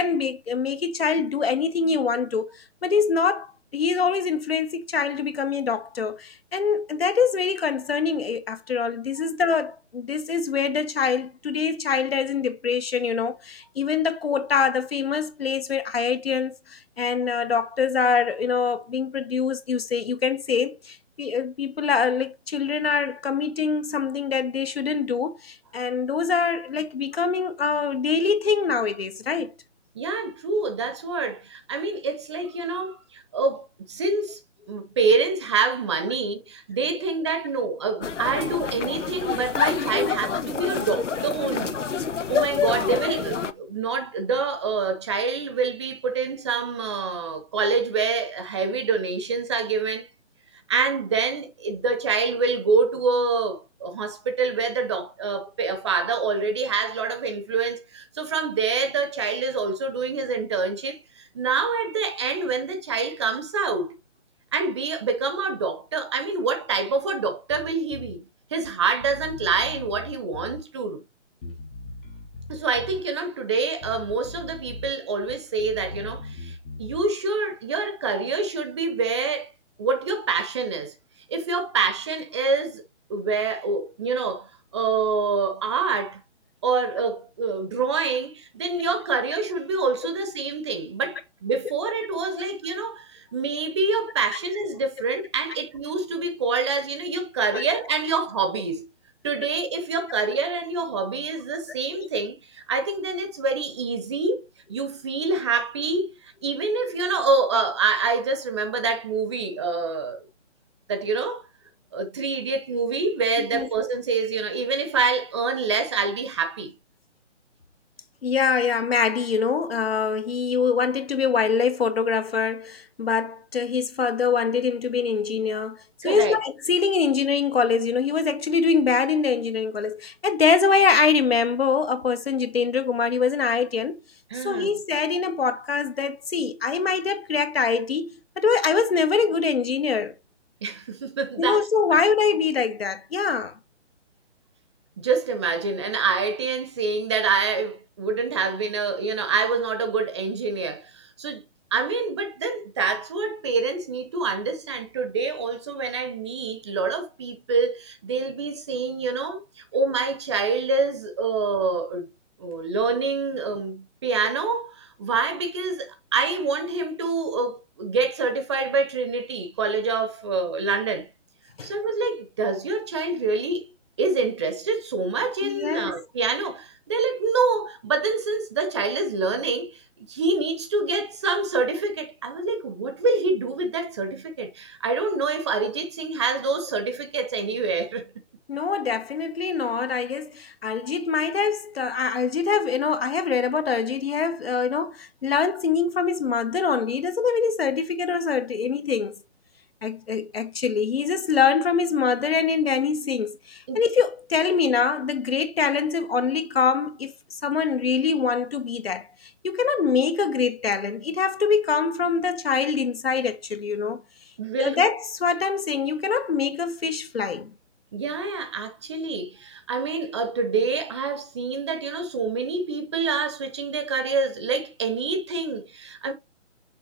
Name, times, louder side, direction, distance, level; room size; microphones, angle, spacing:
voice 1, 0.0-2.5 2.8-3.5 3.7-29.5 38.0-38.1 40.1-40.2 40.8-40.9 92.3-92.4 97.5-97.7 113.4-113.7 118.2-125.8 126.0-134.0 134.3-140.1 141.4-143.5 171.6-171.7 175.4-175.9 188.5-199.1 199.8-207.1 207.4-209.1 209.4-214.0 214.6-217.5, left 6 dB, 55° left, 1.2 m, -24 dB
voice 2, 29.9-34.4 34.7-41.8 42.3-50.1 50.7-64.0 64.5-68.2 68.5-71.0 72.5-79.5 79.8-80.9 81.3-82.8 83.1-84.5 84.7-86.2 86.6-98.9 99.2-110.3 110.9-111.4 111.9-116.7 126.0-126.4 134.3-134.7 140.6-141.6 141.9-142.0 145.0-151.4 151.7-162.1 162.4-171.1 171.6-173.7 174.0-188.1 203.7-203.8 214.4-214.8 217.9-226.1, right 4 dB, 25° right, 0.9 m, -26 dB
sound 1, 38.0-43.5, left 6 dB, 80° left, 0.7 m, -27 dB
Bass guitar, 67.5-68.2 68.6-68.7 69.0-70.6 71.4-73.0 73.8-74.9 75.2-77.1, left 2 dB, 10° left, 0.7 m, -39 dB
6.7 x 5.1 x 2.9 m
figure-of-eight pair, 150°, 36 cm